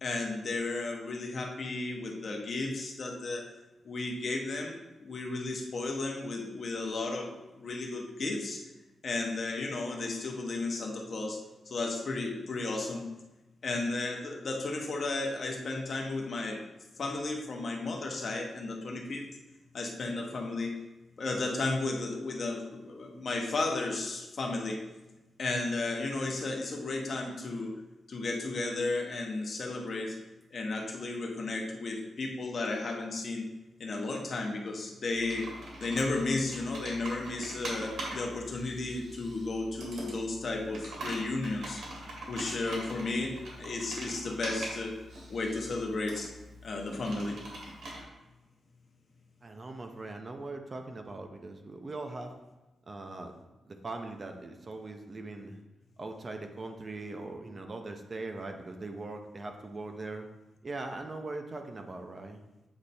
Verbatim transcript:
and they're uh, really happy with the gifts that uh, we gave them. We really spoiled them with, with a lot of really good gifts, and uh, you know, they still believe in Santa Claus, so that's pretty pretty awesome. And uh, the, the twenty-fourth, I, I spent time with my family from my mother's side, and the twenty-fifth, I spent the family at that time with with uh, my father's family, and uh, you know, it's a it's a great time to to get together and celebrate and actually reconnect with people that I haven't seen in a long time, because they they never miss, you know, they never miss uh, the opportunity to go to those type of reunions, which uh, for me is is the best uh, way to celebrate uh, the family. I know, my friend. I know what you're talking about, because we, we all have uh, the family that is always living outside the country or in another state, right? Because they work, they have to work there. Yeah, I know what you're talking about, right?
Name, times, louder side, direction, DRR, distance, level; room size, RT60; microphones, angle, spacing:
voice 1, 0.0-3.5 3.8-8.7 9.0-11.4 11.7-13.0 13.6-16.6 17.0-19.3 19.7-20.7 21.2-24.8 25.4-27.7 28.1-30.2 30.5-33.4 33.8-35.5 35.8-41.8 42.3-44.9 45.3-46.3 46.6-47.4, left 3 dB, 45° left, 1 dB, 0.9 m, -34 dB
Computer keyboard, 35.1-48.0, right 1 dB, 80° right, 2.0 m, -43 dB
voice 2, 49.4-52.4 52.9-53.4 53.6-55.6 56.0-60.3 60.6-62.4, right 2 dB, 30° right, 5 dB, 0.5 m, -40 dB
7.9 x 3.2 x 4.1 m, 1.1 s
wide cardioid pair, 165°, 0 cm